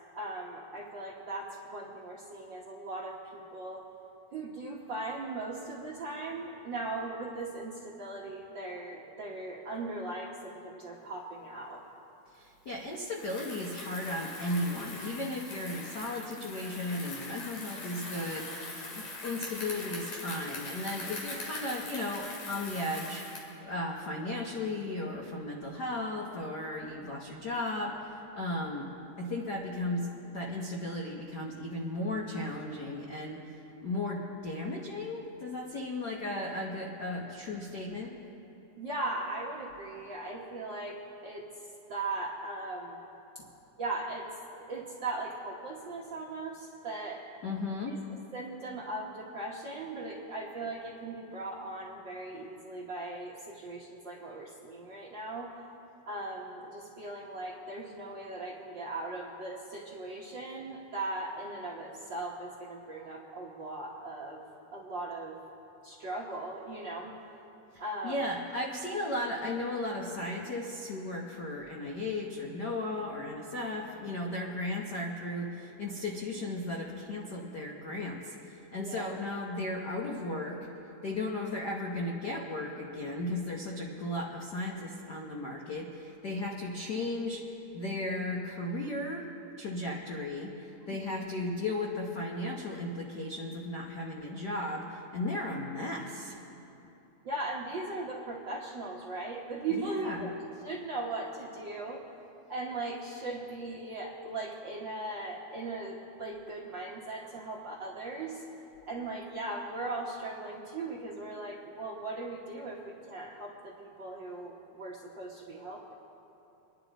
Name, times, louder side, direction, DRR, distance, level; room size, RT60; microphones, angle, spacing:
voice 1, 0.1-3.8 4.3-11.8 38.8-41.5 41.9-43.0 43.8-47.3 47.9-48.0 48.3-55.5 56.1-64.4 64.7-65.4 65.8-67.2 67.8-68.3 78.8-79.1 90.9-91.0 97.2-100.3 100.6-102.0 102.5-108.4 108.9-115.9, right 2 dB, 60° right, -4 dB, 1.2 m, -38 dB
voice 2, 12.3-23.2 23.6-28.9 29.2-33.4 33.8-38.3 43.4-43.5 47.4-48.0 67.7-80.6 81.0-89.3 89.6-96.4 99.7-100.3, left 2 dB, 80° left, -1 dB, 0.9 m, -35 dB
Bicycle, 13.1-23.6, left 2 dB, 60° left, 3.2 m, -42 dB
25.0 x 10.5 x 4.0 m, 3.0 s
omnidirectional pair, 3.6 m